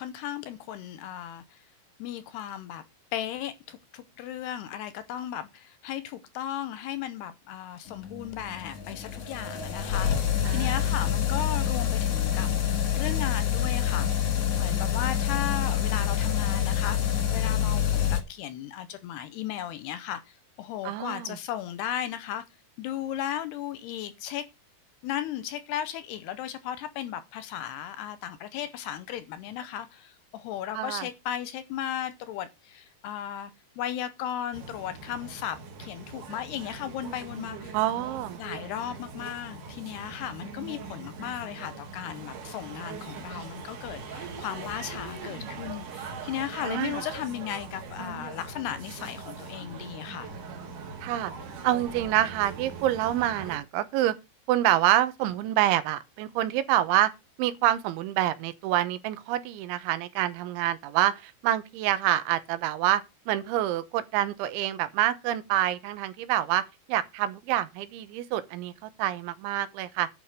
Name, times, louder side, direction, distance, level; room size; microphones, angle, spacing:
voice 1, 0.0-1.6 2.0-2.8 3.1-12.5 12.9-22.4 22.8-24.5 25.0-33.5 33.8-37.8 38.4-50.3, left 11 dB, 80° left, 2.5 m, -36 dB
sound 1, 7.9-18.2, left 9 dB, 60° left, 1.7 m, -27 dB
voice 2, 10.5-10.8 20.8-21.4 30.7-31.1 37.7-38.4 46.6-47.0 51.0-51.3 51.6-54.1 54.5-57.1 57.4-70.1, right 13 dB, 90° right, 3.4 m, -27 dB
sound 2, 34.5-53.6, right 5 dB, 55° right, 2.9 m, -41 dB
9.9 x 5.6 x 6.4 m
omnidirectional pair, 5.3 m